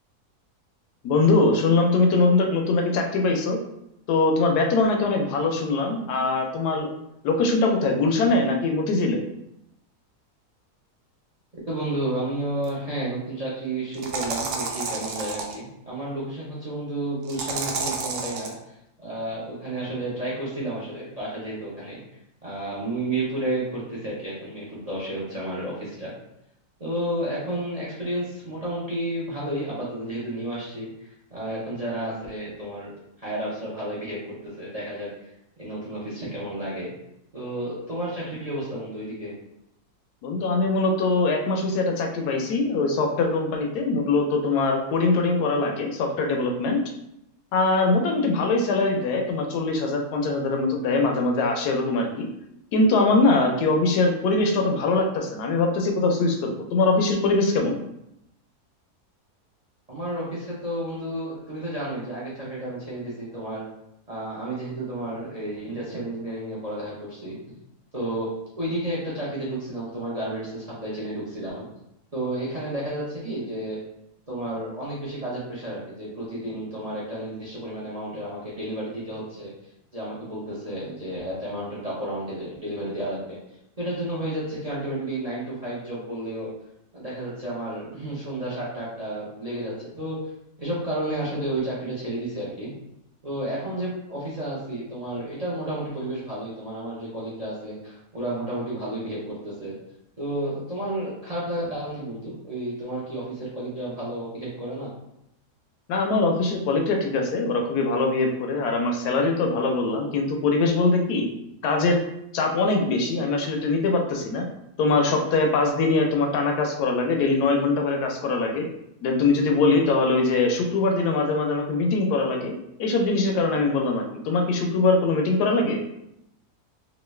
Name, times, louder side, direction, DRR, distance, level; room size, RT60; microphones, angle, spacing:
voice 1, 1.0-3.6 4.1-6.9 7.2-9.2 40.2-46.8 47.5-52.3 52.7-57.8 105.9-111.3 111.6-112.0 112.3-114.5 114.8-118.7 119.0-122.5 122.8-125.8, left 3 dB, 85° left, 2 dB, 1.2 m, -22 dB
voice 2, 11.7-18.5 19.0-22.0 22.4-26.1 26.8-32.9 33.2-35.3 35.6-36.9 37.3-39.3 59.9-63.6 64.1-67.4 67.9-68.3 68.6-71.6 72.1-73.8 74.3-79.5 79.9-83.4 83.8-86.5 86.9-90.2 90.6-92.7 93.2-99.8 100.2-104.9, right 1 dB, 35° right, -7 dB, 0.6 m, -31 dB
sound 1, 12.6-12.7 13.9-15.6 17.3-18.5, right 4 dB, 80° right, 1.1 m, -30 dB
3.1 x 2.5 x 3.1 m, 0.80 s
omnidirectional pair, 1.7 m